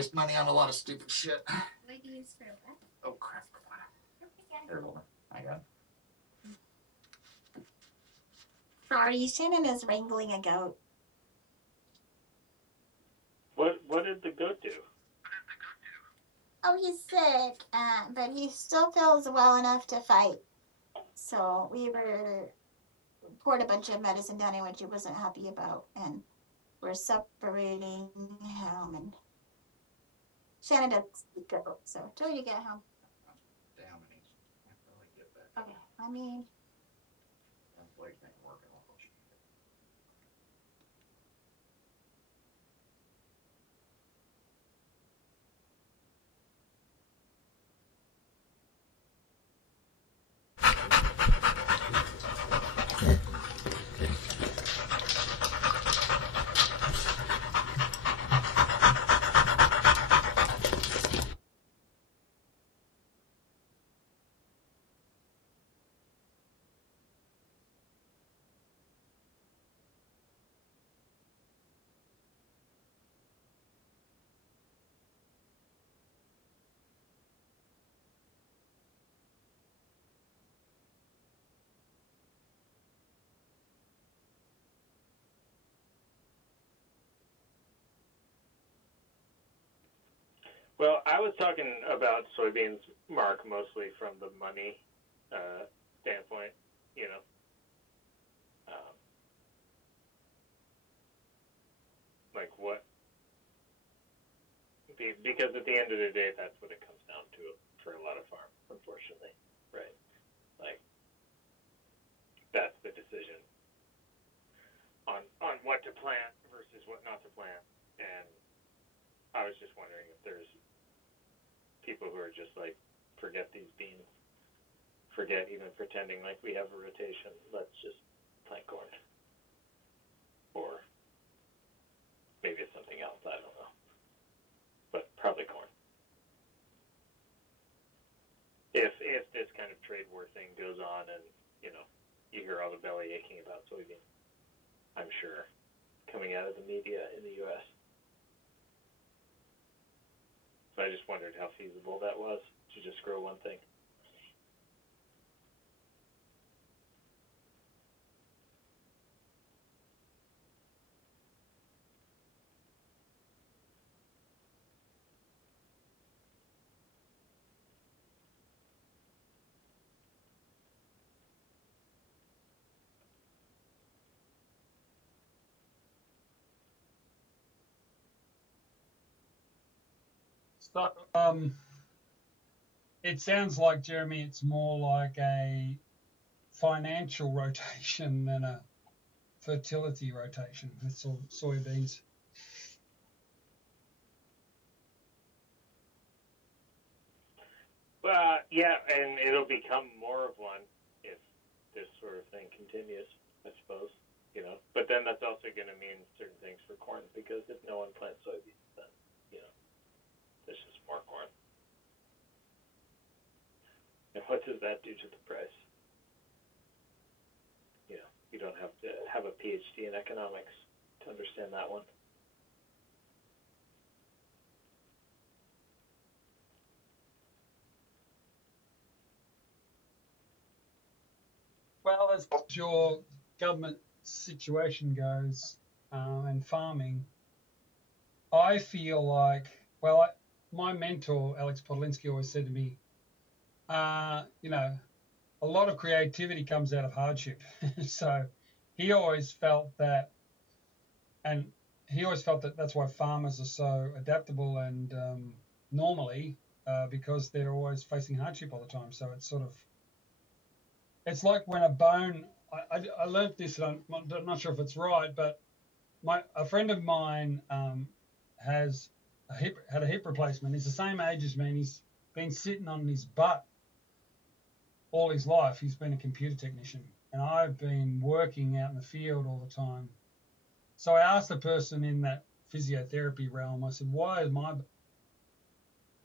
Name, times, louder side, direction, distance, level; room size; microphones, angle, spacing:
voice 1, 0.0-2.5 3.0-3.4 3.8-3.9 4.5-4.9 5.3-5.6 6.4-6.5 8.9-10.7 15.3-16.0 16.6-20.3 21.3-22.5 23.4-26.2 26.8-29.1 30.6-31.0 31.5-31.6 31.9-32.8 33.8-34.0 35.6-35.7 36.0-36.4 38.0-38.1 38.4-38.5, right 1 dB, 85° right, 1.2 m, -30 dB
voice 2, 13.6-14.9 20.9-21.1 90.4-92.8 93.1-94.8 95.3-95.7 96.0-96.5 97.0-97.2 98.7-98.9 102.3-102.8 105.0-106.5 106.8-107.5 107.8-108.5 108.9-109.3 109.7-109.9 110.6-110.8 112.5-113.4 114.6-114.7 115.1-117.6 118.0-118.3 119.3-120.5 121.8-122.7 123.2-124.0 125.1-128.0 128.4-129.0 130.5-130.9 132.4-133.7 134.9-135.7 138.7-141.3 141.6-141.8 142.3-144.0 145.0-145.5 146.1-147.7 150.8-153.6 154.1-154.3 197.4-197.6 198.0-200.6 201.0-201.2 201.7-203.1 203.7-203.9 204.3-206.6 206.9-208.4 208.8-208.9 209.3-209.5 210.5-211.3 214.1-215.6 217.9-220.6 221.0-221.8, right 1 dB, 30° right, 0.9 m, -37 dB
Dog, 50.6-61.3, left 6 dB, 90° left, 0.4 m, -27 dB
voice 3, 180.7-181.6 183.0-185.8 186.6-188.6 189.4-192.0 192.4-192.7 231.8-233.0 233.4-233.8 234.1-235.5 235.9-237.0 238.3-240.1 240.5-242.7 243.7-244.8 245.4-248.3 248.8-250.0 251.2-251.5 251.9-255.4 255.7-256.3 256.7-259.5 261.1-265.3 266.0-267.9 268.4-268.9 269.3-271.8 272.1-273.4 274.9-276.8 277.1-279.9 280.8-282.2 282.5-284.6, equal, 5° left, 0.7 m, -32 dB
2.4 x 2.1 x 2.4 m
head